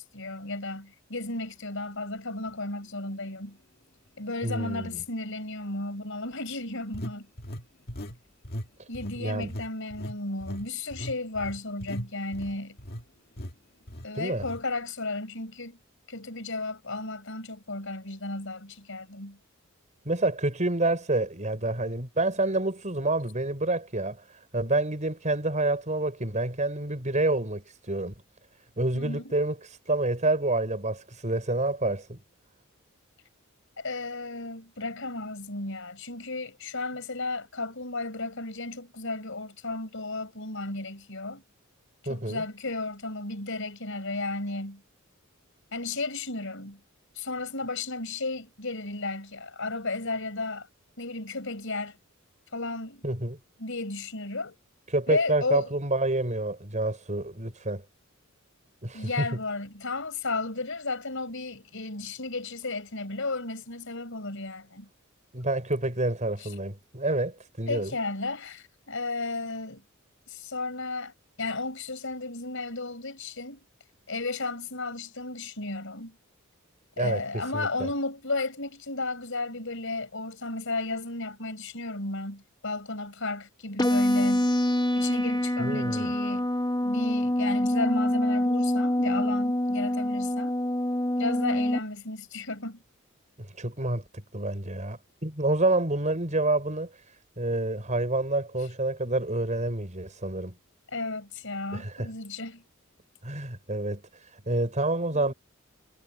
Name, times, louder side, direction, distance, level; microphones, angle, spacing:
voice 1, 0.0-3.6 4.2-7.3 8.9-12.8 14.0-15.8 16.1-19.4 28.9-29.3 33.8-41.4 42.1-44.8 45.7-46.8 47.1-50.7 51.0-52.0 52.5-53.0 53.6-54.6 55.1-55.7 58.9-64.9 66.4-66.5 67.7-69.8 70.3-71.1 71.4-73.6 74.1-76.2 77.0-84.5 85.0-86.5 86.8-90.6 91.2-92.8 100.9-102.6 105.1-105.3, left 3 dB, 65° left, 6.1 m, -34 dB
sound 1, 2.5-2.6 3.2-3.4 6.9-8.2 8.4-8.7 8.9-13.0 13.4-13.5 13.9-14.1 14.4-14.6, equal, 50° left, 1.9 m, -38 dB
voice 2, 4.4-5.0 9.2-9.5 14.1-14.5 20.1-24.2 24.5-28.1 28.8-29.6 29.9-32.2 42.1-42.4 53.0-53.4 54.9-57.8 58.8-59.3 65.3-67.9 77.0-77.9 85.6-86.2 93.4-96.9 97.4-100.5 101.7-102.1 103.2-104.0 104.5-105.3, right 2 dB, 35° right, 5.2 m, -28 dB
sound 2, 83.8-91.8, left 1 dB, 20° left, 1.1 m, -25 dB
head